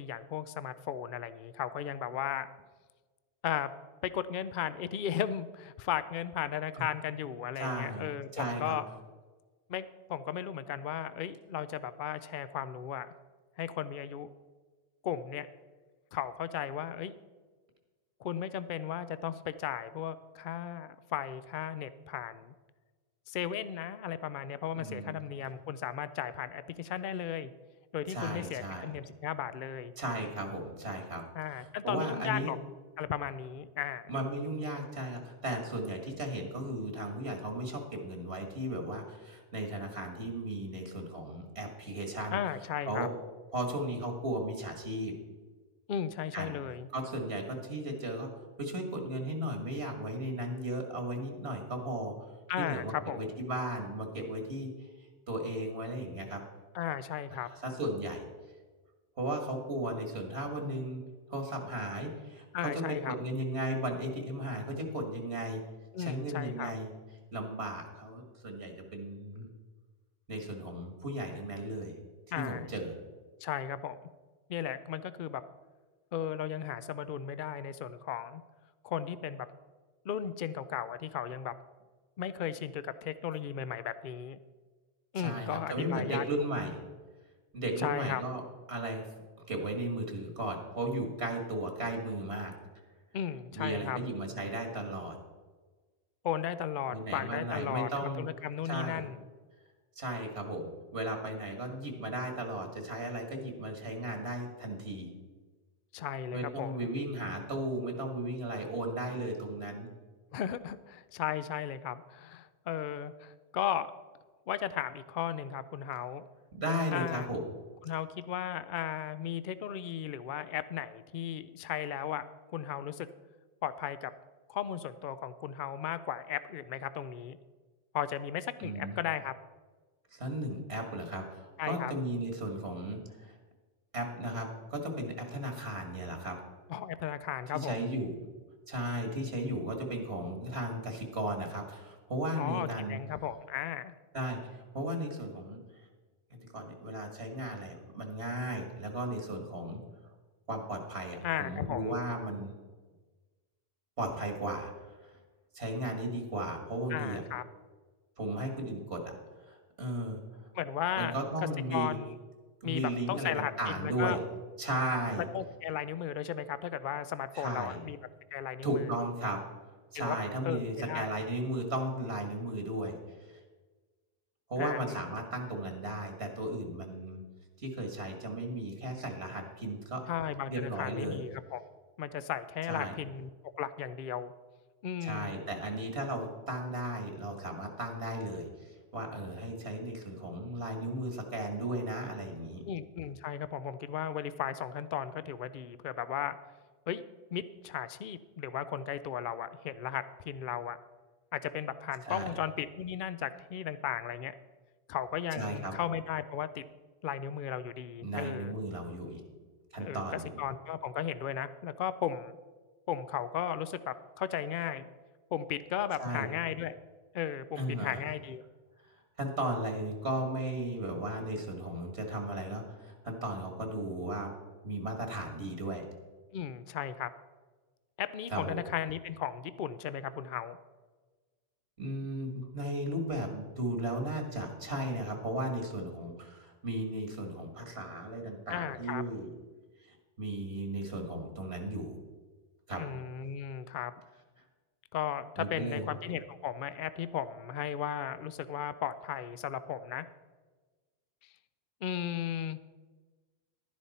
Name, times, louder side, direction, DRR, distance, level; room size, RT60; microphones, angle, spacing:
voice 1, 0.0-2.5 3.4-3.7 4.0-8.8 9.7-13.1 13.6-14.3 15.0-15.5 16.1-17.2 18.2-22.5 23.3-27.5 27.9-29.9 31.3-32.6 33.0-34.1 42.3-43.1 45.9-46.9 52.5-53.2 56.7-57.5 62.5-63.2 65.9-66.7 72.3-72.7 73.4-74.0 74.5-75.4 76.1-78.4 78.8-79.5 80.0-81.5 82.2-84.4 85.1-86.3 87.8-88.2 93.1-94.0 96.2-99.2 105.9-106.8 110.3-113.9 114.5-116.2 116.9-117.3 117.8-123.1 123.6-124.1 124.5-127.4 127.9-129.3 131.6-131.9 136.7-137.9 142.4-143.9 151.2-152.0 156.9-157.4 160.5-161.2 161.7-162.2 162.6-164.2 165.3-168.0 168.3-168.9 169.9-170.2 170.4-171.1 174.6-174.8 180.1-181.6 182.0-183.3 183.6-184.3 184.8-185.3 192.6-196.4 196.9-197.0 197.3-200.8 201.3-204.3 204.9-206.6 207.0-208.5 209.8-210.0 210.4-212.3 212.9-214.9 215.3-216.7 217.1-218.4 226.3-227.1 228.0-230.6 238.5-239.0 242.8-243.9 244.9-250.1 251.8-252.6, left 10 dB, 60° left, 14 dB, 0.6 m, -35 dB
voice 2, 7.6-8.8 24.7-25.2 28.1-28.9 30.0-31.2 31.5-32.5 34.1-42.4 42.9-43.1 43.5-45.1 46.3-46.6 46.9-48.3 48.6-52.1 52.6-54.7 55.3-56.4 57.5-58.3 59.2-61.0 61.3-65.6 66.0-66.9 67.3-69.5 70.3-72.0 72.4-73.0 85.2-86.8 87.5-88.4 88.7-89.1 89.5-92.5 93.6-95.2 96.9-98.3 98.7-99.1 100.0-105.1 106.3-109.9 116.5-117.4 128.6-129.0 130.1-133.4 133.9-136.4 137.5-138.1 138.7-143.0 144.1-145.6 146.3-149.8 150.5-152.5 154.0-155.2 155.6-157.2 158.2-159.1 159.5-160.4 161.0-162.0 162.6-164.2 164.6-165.3 167.3-167.8 168.6-169.4 169.9-173.0 173.3-173.4 174.5-177.2 177.6-180.0 180.5-181.2 182.7-182.9 185.0-192.6 202.0-202.3 205.3-205.7 208.0-209.2 209.7-210.4 216.0-216.3 217.6-217.9 218.8-224.3 224.6-225.8 228.3-228.6 231.8-239.3 240.2-242.0 242.7-242.9 245.4-245.8, right 1 dB, 65° right, 4 dB, 1.9 m, -35 dB
11.5 x 10.5 x 4.2 m, 1.3 s
omnidirectional pair, 1.2 m